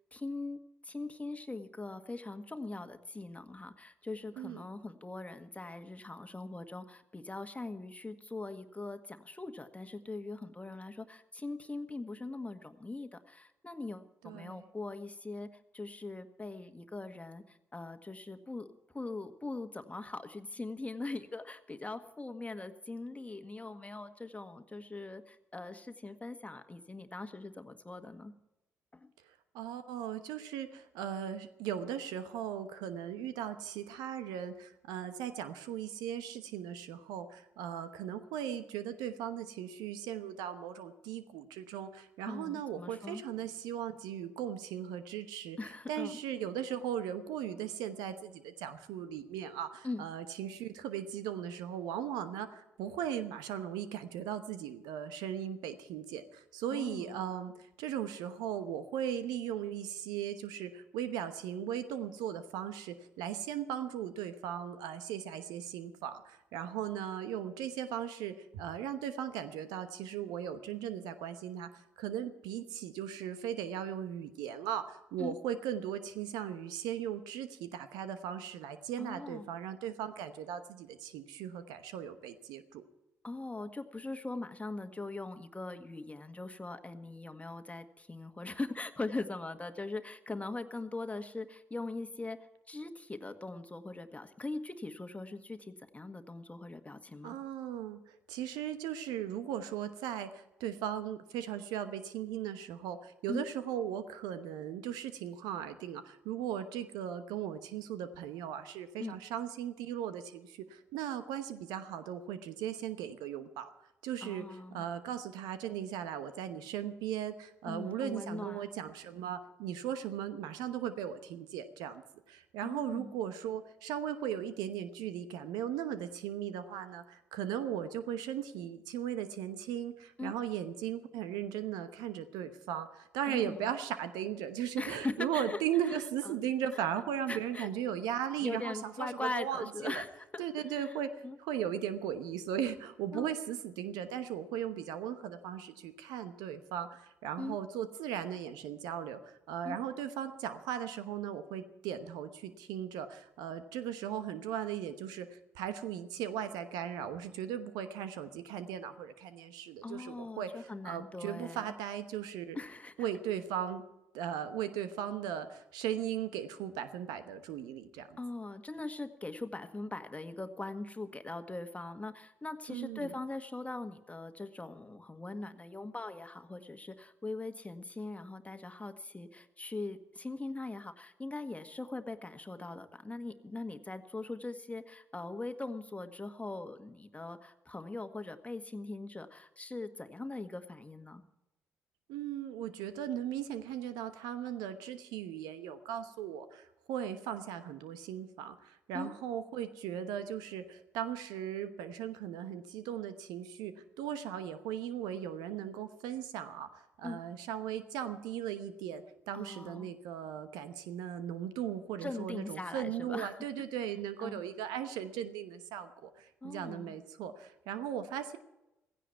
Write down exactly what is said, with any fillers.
听倾听是一个非常重要的技能哈，就是可嗯。能很多人在日常生活中比较善于去做一个讲述者，但是对于很多人来说，倾听并不是那么容易的。那你有有没有对。过一些就是被一个人，呃，就是不不不怎么好去倾听的一个比较负面的经历，你有没有这种就是，呃，事情分享，以及你当时是怎么做的呢？哦，就是，呃，有的时候可能遇到其他人，呃，在讲述一些事情的时候，呃，可能会觉得对方的情绪陷入到某种低谷之中，然后嗯，呢，我会非怎么说？常地希望给予共情和支持。但是有的时候人过于地陷在自己的讲述里面啊，呃，嗯。情绪特别激动的时候，往往呢，不会马上容易感觉到自己的声音被听见。所以，哦。呃，这种时候我会利用一些就是微表情、微动作的方式，来先帮助对方，呃，卸下一些心防。然后呢，用这些方式，呃，让对方感觉到其实我有真正地在关心他。可能比起就是非得要用语言啊，我会嗯。更多倾向于先用肢体打开的方式来接纳对方，哦。让对方感觉到自己的情绪和感受有被接住。哦，就不是说马上地就用一个语言就说：“哎，你有没有在听？”或者或者怎么的，就是可能会更多的是用一些肢体的动作或者表情可以具体说说是具体怎样的动作或者表情吗？哦，其实就是如果说在对方非常需要被倾听的时候，有的时嗯。候我可能就视情况而定啊。如果这个跟我倾诉的朋友啊，是非常嗯。伤心低落的情绪，那关系比较好的，我会直接先给一个拥抱。就是，哦。呃，告诉他镇定下来，我在你身边，呃，嗯，无论很你想跟我温暖。讲什么，你说什么马上都会被我听见，这样子。然后如哦。果说稍微会有一点点距离感，没有那么的亲密的话呢，可能我就会身体轻微地前倾，然后嗯。眼睛会很认真地看着对方。当然也不要哦。傻盯着，就是如果盯着就死死嗯。盯着，反而会让别人感觉有压力，有然后想说点怪什么都怪的是吧？忘记了。对对对，会嗯。会有一点诡异，所以我不会嗯。死死盯着，但是我会用比较温和的方式去看对方，然后嗯。做自然的眼神交流。呃，然后嗯。对方讲话的时候呢，我会点头去听着。呃，这个时候很重要的一点就是排除一切外在干扰，我是绝对不会看手机、看电脑或者看电视的。就是我哦，会，这很难呃，绝不发得哎。呆，就是为对方呃，为对方的声音给出百分百的注意力，这样子。哦，真的是给出百分百的一个关注给到对方。那那其实对方嗯。在收到你的这种很温暖的拥抱也好，或者是微微前倾，然后带着好奇去倾听他也好，应该也是会被感受到的吧。那你那你在做出这些，呃，微动作之后，你的朋友或者被倾听者是怎样的一个反应呢？嗯，我觉得能明显看觉到他们的肢体语言有告诉我会放下很多心防，然嗯。后会觉得就是当时本身可能很激动的情绪，多少也会因为有人能够分享啊，呃，嗯。稍微降低了一点当时的那哦。个感情的浓度，或者镇说那种定下来是吧？愤怒啊对对对，能够有一嗯。个安神镇定的效果，你讲得没嗯。错。然后我发现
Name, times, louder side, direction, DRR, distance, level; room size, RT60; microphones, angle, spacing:
voice 1, 0.1-28.3 28.9-29.1 42.2-43.2 45.6-46.2 49.8-50.0 56.7-57.2 75.2-75.4 79.0-79.5 83.2-92.4 92.7-97.4 103.3-103.4 109.0-109.1 114.2-114.9 117.6-118.6 122.6-123.1 130.2-130.3 133.3-133.7 134.8-135.6 135.9-136.0 136.2-136.4 137.3-137.7 138.4-140.4 140.7-141.0 141.2-141.4 143.1-143.3 147.4-147.6 149.6-149.8 159.8-161.6 162.5-162.9 168.2-191.2 198.9-199.1 207.0-207.2 209.3-209.9 212.0-213.4 214.2-214.4 216.4-216.9, left 2 dB, 20° left, 8 dB, 1.7 m, -41 dB
voice 2, 14.2-14.6 29.3-45.6 45.9-82.8 97.2-113.7 114.0-114.4 114.7-140.0 140.4-162.6 163.0-163.8 164.1-168.2 172.7-173.1 192.1-218.4, right 10 dB, 75° right, 11 dB, 1.0 m, -38 dB
16.0 x 16.0 x 4.6 m, 0.92 s
hypercardioid pair, 40°, 7 cm